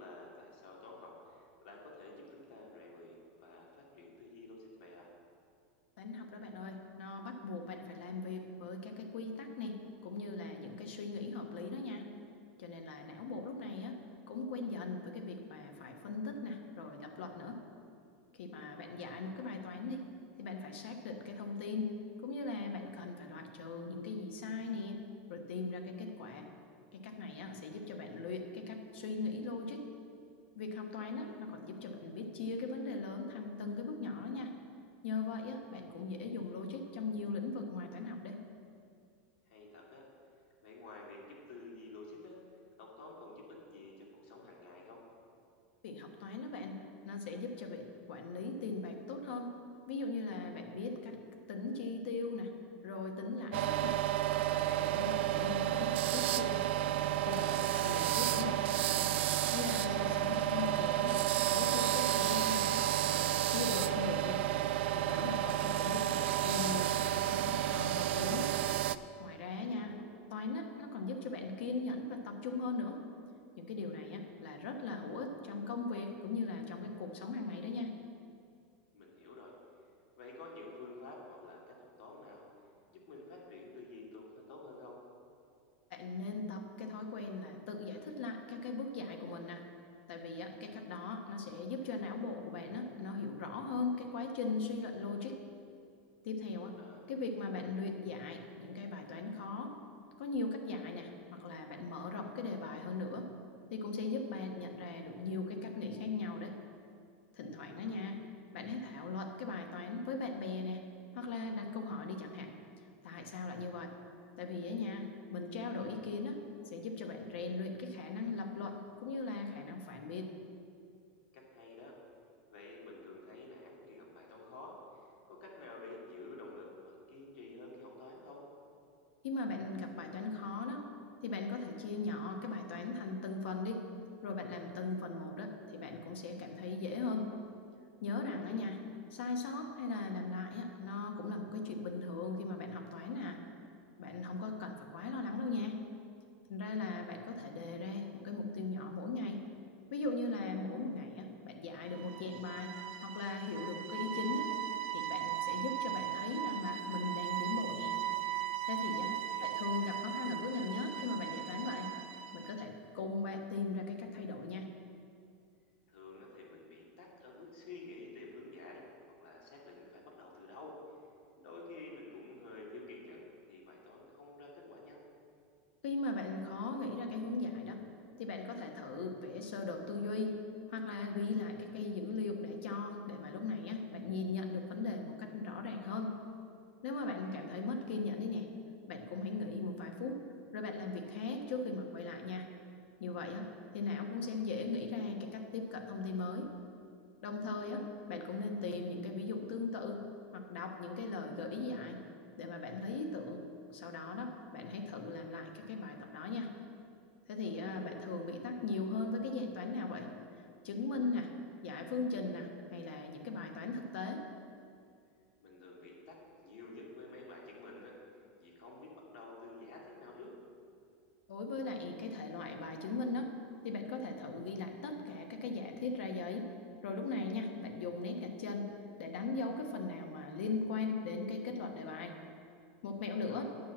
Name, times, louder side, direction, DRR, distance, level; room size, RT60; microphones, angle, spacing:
voice 1, 0.0-5.1 18.5-18.9 31.0-31.4 39.5-40.0 40.6-42.4 42.8-45.0 57.7-58.1 69.6-70.1 78.9-79.5 80.2-82.5 82.9-85.0 96.6-97.0 107.5-108.0 121.3-121.9 122.5-128.4 138.3-138.6 146.7-147.2 159.1-159.5 165.9-168.8 169.2-170.8 171.4-175.0 187.0-187.6 197.5-197.8 207.4-208.0 215.4-217.9 218.4-220.3 233.1-233.4, left 3 dB, 70° left, -2 dB, 2.5 m, -51 dB
voice 2, 6.0-9.8 10.0-12.0 12.6-13.9 14.3-17.6 18.3-20.0 20.4-21.9 22.2-25.0 25.3-26.5 26.9-29.9 30.5-34.5 35.0-38.4 45.8-46.8 47.0-49.5 49.9-51.2 51.5-52.5 52.8-54.0 54.4-56.6 57.2-59.1 59.5-62.7 63.1-64.4 64.9-68.5 69.2-69.9 70.3-73.0 73.6-77.9 85.9-89.6 90.1-95.4 96.2-96.7 97.1-99.7 100.2-103.3 103.7-106.5 107.3-108.2 108.5-110.8 111.1-112.5 113.0-113.9 114.4-120.3 129.2-130.9 131.2-133.8 134.2-137.3 138.0-138.8 139.1-143.4 144.0-145.7 146.5-149.4 149.9-152.7 153.0-154.5 154.9-157.9 158.6-159.1 159.4-161.9 162.3-164.7 175.8-177.8 178.2-180.4 180.7-186.1 186.8-188.5 188.9-190.2 190.5-192.5 193.0-193.5 193.7-196.5 197.2-197.8 198.1-200.0 200.3-202.0 202.4-203.4 203.7-206.5 207.3-210.1 210.6-211.3 211.6-214.2 221.3-223.3 223.6-226.5 226.8-228.7 229.0-232.1 232.8-233.4, left 3 dB, 90° left, 4 dB, 1.3 m, -39 dB
sound 1, 53.5-69.0, right 13 dB, 85° right, 0.3 m, -31 dB
sound 2, 151.8-162.6, right 12 dB, 35° right, 0.8 m, -38 dB
9.5 x 5.8 x 7.3 m, 2.3 s
supercardioid pair, 165°, 6 cm